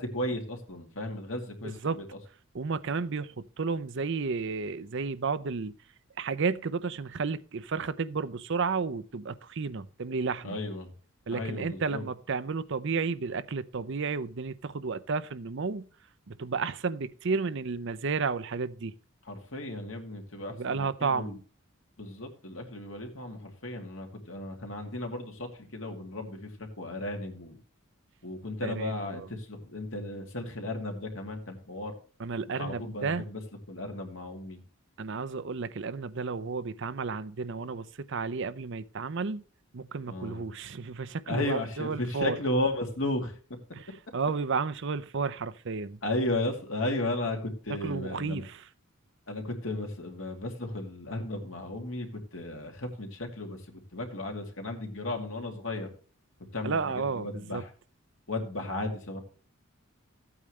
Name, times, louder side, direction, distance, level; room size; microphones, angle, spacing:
voice 1, 0.0-2.2 10.4-10.9 11.3-12.0 19.3-21.3 22.0-27.6 28.2-32.0 32.6-33.4 33.7-34.6 40.1-40.4 41.3-43.4 46.0-48.4 49.3-55.9 56.5-57.7 58.3-59.2, left 2 dB, 65° left, 2.5 m, -34 dB
voice 2, 1.6-2.0 2.5-5.7 6.2-10.6 11.3-15.9 16.3-18.9 20.6-21.4 28.6-29.3 32.2-33.2 35.0-39.4 39.7-42.4 43.8-46.0 47.8-48.6 56.6-57.6, right 4 dB, 60° right, 0.6 m, -32 dB
14.5 x 8.7 x 3.2 m
head